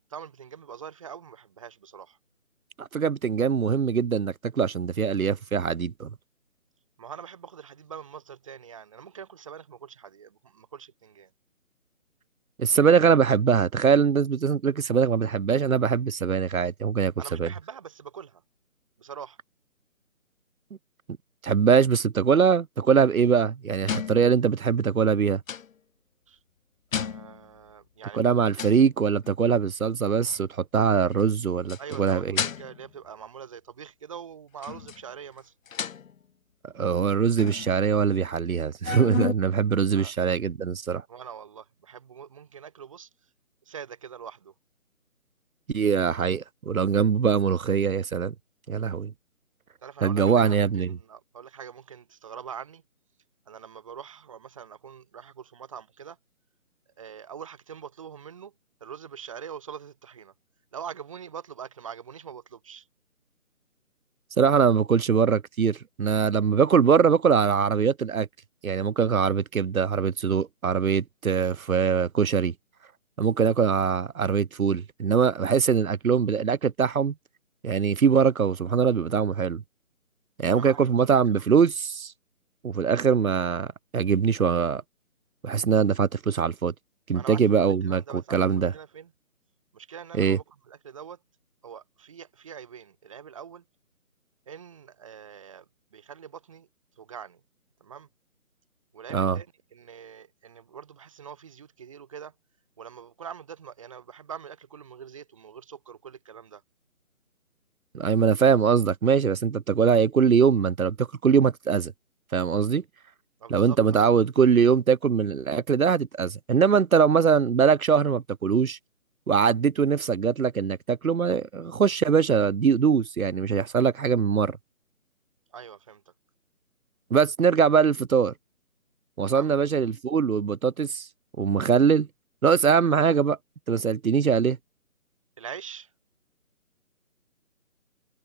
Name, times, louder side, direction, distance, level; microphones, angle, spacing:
voice 1, 0.1-2.2 7.0-11.3 17.2-18.4 19.0-19.4 26.3-26.4 26.9-28.3 28.6-28.7 31.8-35.5 39.9-40.1 41.1-43.1 43.7-44.5 49.8-52.8 53.5-56.2 57.0-58.5 58.8-60.3 60.7-62.9 80.5-81.6 87.1-89.1 89.7-91.2 91.6-93.6 94.5-96.7 97.0-97.4 97.8-98.1 98.9-102.3 102.8-106.6 113.4-114.2 125.5-126.1 129.3-129.6 135.4-135.9, right 8 dB, 25° right, 1.9 m, -43 dB
voice 2, 2.8-6.1 12.6-17.1 17.4-17.5 21.4-25.4 28.1-32.3 36.6-41.0 45.7-48.3 48.7-49.1 50.0-50.9 64.4-68.3 68.6-72.5 73.2-77.1 77.6-79.6 80.4-82.1 82.6-84.8 85.4-86.7 87.1-88.7 90.2-90.4 99.1-99.4 107.9-111.9 112.3-112.8 113.5-118.8 119.3-124.6 127.1-128.3 129.2-131.1 131.4-132.1 132.4-133.4 133.7-134.6, right 6 dB, 85° right, 0.9 m, -22 dB
sound 1, 23.9-24.4 25.5-25.7 26.9-27.5 28.6-28.9 29.2-29.4 30.3-30.4 31.1-31.2 31.6-32.9 34.6-35.0 35.4-35.5 35.7-36.2 37.4-38.5 38.9-39.3, left 7 dB, 75° left, 0.7 m, -33 dB
figure-of-eight pair, 165°, 41 cm